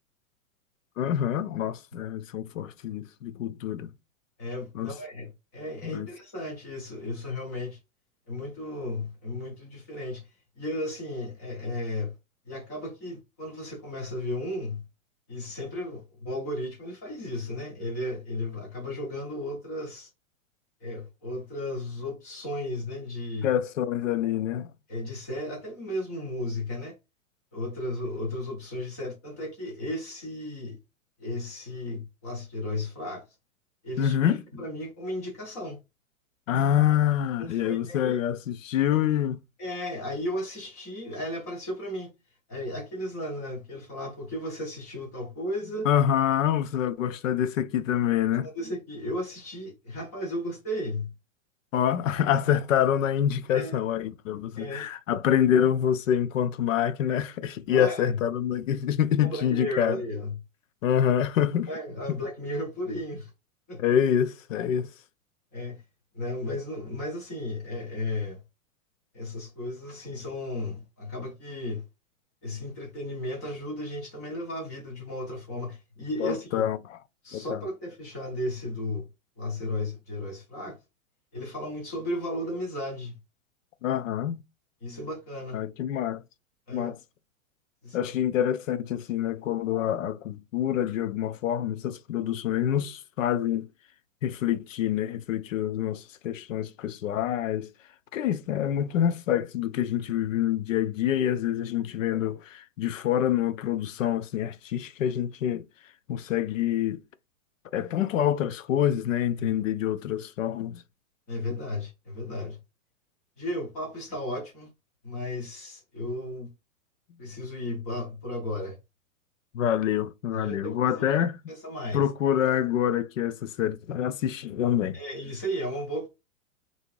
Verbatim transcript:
Aham, nossa, é, eles são fortes nisso, de cultura. É, não, Nossa, é, é, é mas. interessante isso, isso realmente é muito, é muito diferente. E eu, assim, é, é, e acaba que quando você começa a ver um, e sempre o algoritmo ele faz isso, né? Ele, ele acaba jogando outras, é, outras opções, né? De, Criações ali, né? é, de série, até mesmo música, né? Outras, outras opções de série. Tanto é que esse, esse classe de heróis fracos, ele surgiu Uhum. para mim como indicação. Ah, Não e aí foi você nem. assistiu e. É, aí eu assisti, aí ele apareceu para mim. Aí, aqueles lá, né, que ele falava, por que você assistiu tal coisa? Aham, você vai gostar desse aqui também, né? Desse aqui. Eu assisti, rapaz, eu gostei. Ó, acertaram na indicação aí pra você. É, Aprenderam você enquanto máquina e ah, acertaram no que o te Black Mirror indicaram. aí, ó. Aham. É, a Black Mirror purinho. É isso, é isso. É, né, mas, mas assim, é, é, essas coisas assim são. Acaba que esse entretenimento ajuda a gente também a levar a vida de uma outra forma. E, e, assim, Total, só para total. ter fechado esse do Laço Heróis, de Heróis Fracos, ele fala muito sobre o valor da amizade. Aham. Isso é bacana. Ah, que massa. É, Massa. isso- Acho que é interessante, assim, né, quando a, a cultura, de alguma forma, essas produções nos fazem refletir, né, refletir as nossas questões pessoais, porque é isso, né, é muito reflexo do que a gente vive no dia a dia e às vezes a gente vendo de fora numa produção, assim, artística, a gente consegue é, pontuar outras coisas, né, entender de outras formas. é verdade, é verdade. Gê, o papo está ótimo, mas eu preciso ir pa- por agora. Valeu, Aí valeu. Vou depois a gente até pensa mais. procurar agora aqui essa série para assistir também. É isso aí, é uma boa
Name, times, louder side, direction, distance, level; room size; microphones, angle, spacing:
voice 1, 1.0-3.9 4.7-4.9 5.8-6.1 23.4-24.7 34.0-34.4 36.5-39.4 45.8-48.5 51.7-60.0 60.8-61.7 63.8-64.9 76.2-77.0 77.3-77.6 83.8-84.4 85.5-86.2 86.7-87.0 87.9-93.7 94.2-97.7 98.1-105.7 106.1-107.0 107.7-110.8 119.5-121.4 121.9-125.0, left 10 dB, 65° left, 0.6 m, -26 dB
voice 2, 4.4-7.8 8.3-10.2 10.6-12.1 12.5-14.8 15.3-20.1 20.8-23.5 24.9-27.0 27.5-30.8 31.2-33.2 33.8-34.2 34.5-35.8 37.4-38.2 39.6-42.1 42.5-45.9 48.4-51.1 53.5-53.7 54.6-54.9 57.7-58.2 59.2-60.4 61.7-63.3 63.7-64.0 65.5-65.8 66.1-68.4 69.1-71.9 72.4-76.7 77.2-79.1 79.4-80.8 81.3-83.2 84.8-85.6 86.7-86.9 87.8-88.1 109.4-109.6 111.3-112.6 113.4-114.7 115.0-116.5 117.2-118.8 120.3-121.2 121.5-122.1 124.9-126.1, left 1 dB, 10° left, 0.5 m, -34 dB
3.5 x 2.8 x 4.6 m
supercardioid pair, 180°, 41 cm